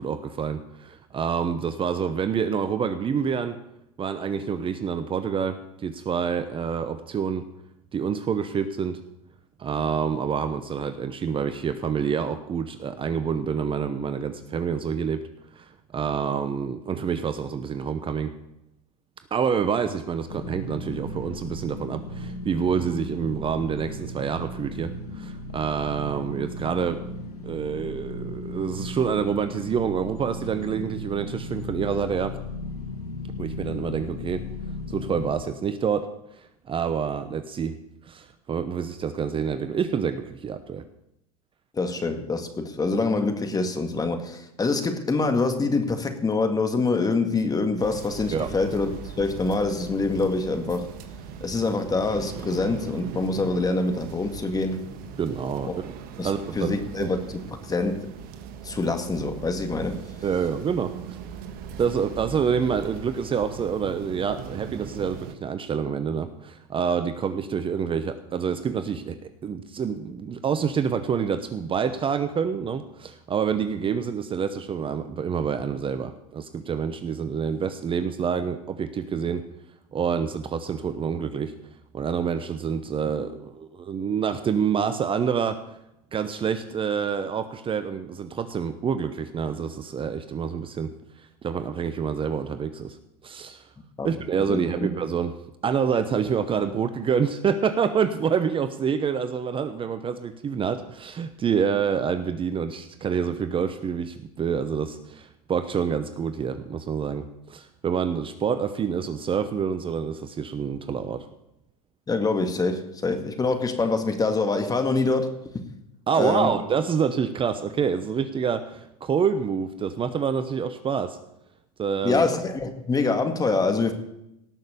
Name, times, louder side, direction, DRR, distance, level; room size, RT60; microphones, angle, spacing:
voice 1, 0.0-3.6 4.0-7.4 7.9-9.0 9.6-15.2 15.5-18.3 19.3-27.0 27.4-32.3 33.4-34.4 34.9-36.1 36.4-37.8 38.0-40.8 48.3-48.5 55.2-55.8 56.2-56.7 57.0-57.1 60.2-60.9 61.8-79.4 79.9-81.5 81.9-85.6 86.1-90.9 91.4-93.0 93.2-93.6 94.0-95.3 95.6-111.2 116.1-121.2 121.8-122.2, right 7 dB, 30° right, 10 dB, 0.9 m, -27 dB
scifi ruined environment, 20.3-35.3, left 1 dB, 90° left, 1.9 m, -36 dB
voice 2, 41.7-50.9 51.4-54.8 55.6-55.8 56.2-58.1 58.6-60.0 94.0-94.1 94.5-94.9 112.1-115.6 116.1-116.6 122.0-123.9, left 3 dB, 20° left, 7 dB, 2.0 m, -25 dB
sound 1, 47.8-65.3, right 7 dB, 55° right, 1.4 m, -39 dB
18.0 x 6.5 x 7.0 m, 0.83 s
hypercardioid pair, 90°, 19 cm